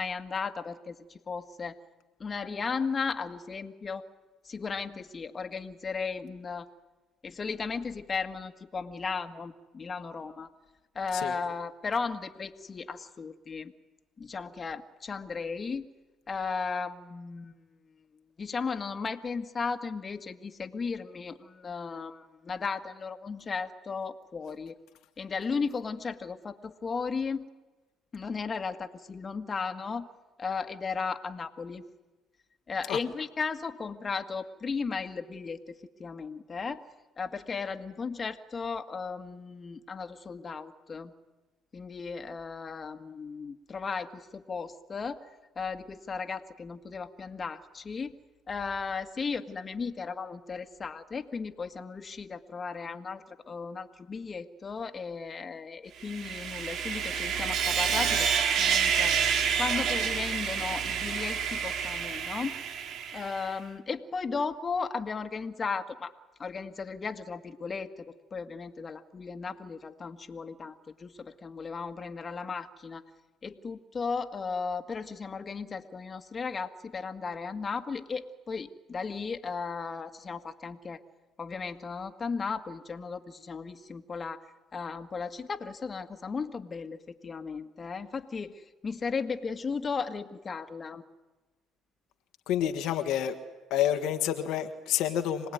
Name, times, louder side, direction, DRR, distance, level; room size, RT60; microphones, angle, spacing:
voice 1, 0.0-1.8 2.2-4.0 4.4-6.7 7.2-10.5 11.0-13.7 14.2-15.9 16.3-17.6 18.4-24.8 25.2-27.5 28.1-30.1 30.4-31.8 32.7-36.8 37.2-41.1 41.7-45.2 45.6-48.2 48.5-58.3 58.6-59.2 59.6-62.6 63.1-66.1 66.4-68.1 68.3-73.0 73.4-81.0 81.4-84.4 84.7-91.0, left 5 dB, 35° left, 7 dB, 1.8 m, -35 dB
Sawing, 56.0-63.5, right 7 dB, 65° right, 2.6 m, -28 dB
voice 2, 92.5-93.4 93.7-95.5, left 10 dB, 75° left, 6 dB, 1.6 m, -28 dB
26.5 x 19.0 x 9.5 m, 1.2 s
supercardioid pair, 65°, 0 cm